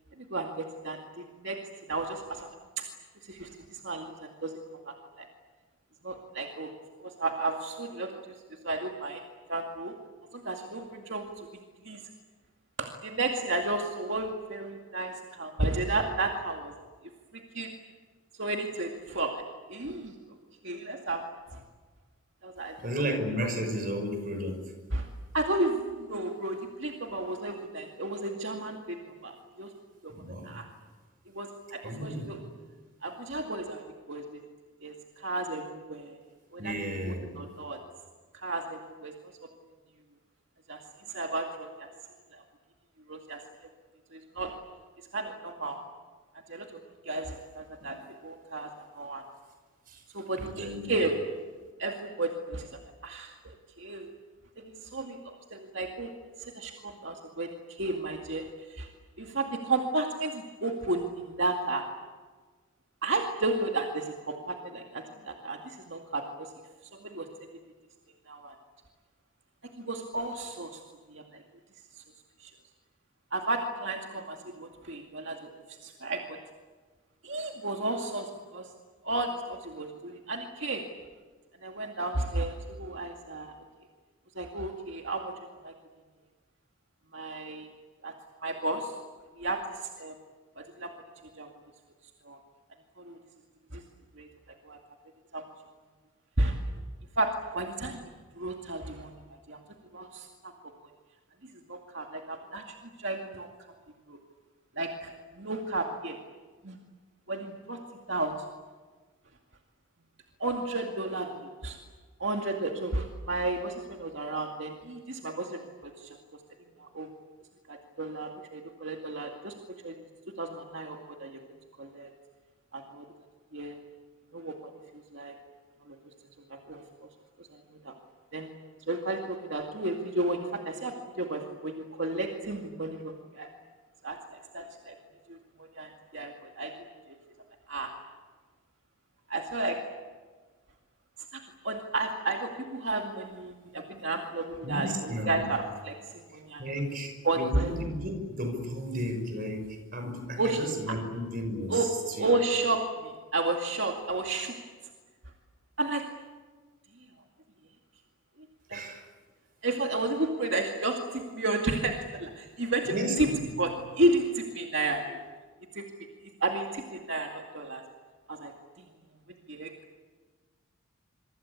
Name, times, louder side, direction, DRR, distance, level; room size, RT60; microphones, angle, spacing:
voice 1, 0.2-1.6 1.9-2.5 2.8-2.9 3.2-4.5 4.8-5.3 6.0-6.7 7.0-8.2 8.6-9.2 9.5-9.9 10.3-11.5 11.8-12.0 12.8-16.7 17.3-17.7 18.4-19.4 19.7-20.2 20.6-21.2 21.5-21.6 22.4-22.8 24.9-25.1 25.3-29.7 30.0-30.1 30.4-30.7 31.3-32.4 33.0-34.4 34.8-36.2 36.5-36.7 37.1-37.8 38.3-39.1 40.7-40.8 41.1-41.9 42.3-42.4 43.1-43.4 44.1-44.6 45.1-45.8 46.5-46.8 47.1-48.0 48.2-49.2 50.1-51.2 51.8-52.7 53.0-54.1 54.6-56.1 56.4-58.9 59.2-61.9 63.0-66.5 66.9-67.3 68.3-68.5 69.8-70.8 71.1-71.4 71.9-72.0 72.4-72.5 73.3-75.5 75.8-76.4 77.2-78.7 79.0-80.8 81.6-83.5 84.3-85.3 85.6-85.7 87.1-87.7 88.0-88.1 88.4-89.0 89.4-90.2 90.6-90.9 91.4-91.5 92.3-92.4 93.0-93.2 93.7-93.8 94.2-94.3 94.6-94.8 95.3-95.4 96.4-96.6 97.2-98.1 98.4-99.1 99.5-99.6 99.9-100.5 101.4-103.5 104.1-104.2 104.7-106.2 106.6-106.8 107.3-107.8 108.1-108.4 110.4-111.8 112.2-116.2 116.8-117.1 117.7-119.5 119.8-120.0 120.4-121.4 121.8-122.1 122.7-123.1 123.5-123.8 124.3-124.7 125.1-125.3 125.9-126.0 126.5-126.8 127.4-127.9 128.3-128.5 128.9-133.5 134.0-134.2 134.5-134.9 135.3-136.7 137.1-137.2 137.7-137.9 139.3-139.8 141.3-146.6 147.2-147.6 150.4-150.6 151.7-151.9 152.2-154.6 155.8-156.0 158.7-158.8 159.6-163.3 163.6-165.2 165.7-165.8 166.2-167.8 168.3-168.8 169.5-169.7, right 2 dB, 65° right, 2 dB, 2.3 m, -32 dB
voice 2, 22.8-24.7 30.1-30.6 31.8-32.4 36.6-37.4 47.8-47.9 49.9-50.0 50.3-51.0 144.6-145.4 146.3-152.3 158.7-159.1 162.9-163.6, equal, 45° right, 6 dB, 6.0 m, -34 dB
26.5 x 24.0 x 8.4 m, 1.4 s
head